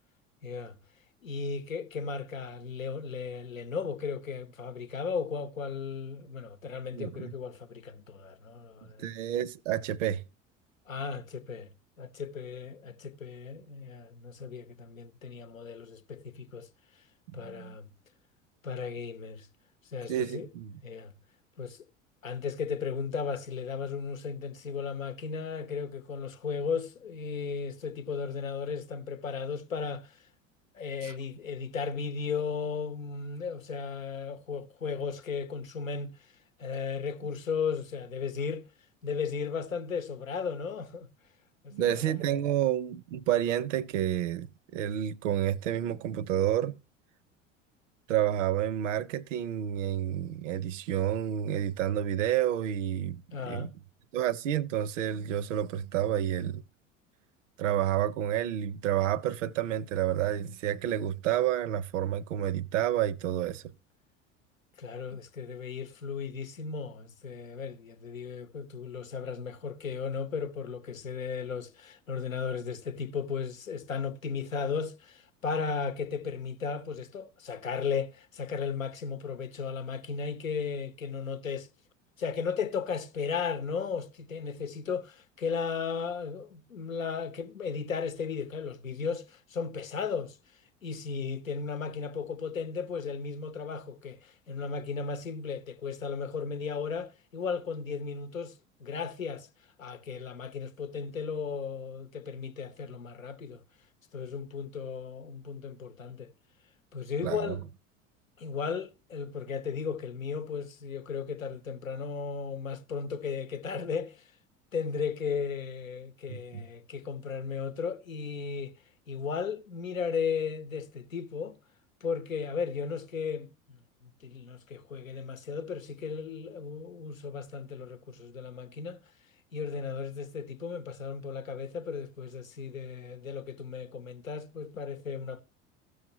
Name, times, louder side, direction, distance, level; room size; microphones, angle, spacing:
voice 1, 0.4-0.8 1.2-9.1 10.9-11.7 12.0-16.7 17.3-17.9 18.6-19.5 19.9-20.5 20.8-21.1 21.6-21.8 22.2-30.2 30.7-36.2 36.6-38.7 39.0-41.1 41.6-42.4 53.3-53.8 64.8-81.7 82.2-90.4 90.8-99.5 99.8-103.6 104.1-106.3 106.9-107.7 108.4-114.3 114.7-118.7 119.1-121.6 122.0-129.0 129.5-135.4, left 6 dB, 85° left, 0.8 m, -35 dB
voice 2, 6.9-7.3 9.0-10.2 17.3-17.8 20.1-20.7 31.0-31.1 41.7-46.8 48.1-53.7 54.1-56.6 57.6-63.6 65.1-65.2 107.2-107.6 116.3-116.6, right 11 dB, 70° right, 0.6 m, -30 dB
15.5 x 6.4 x 2.8 m
figure-of-eight pair, 75°, 39 cm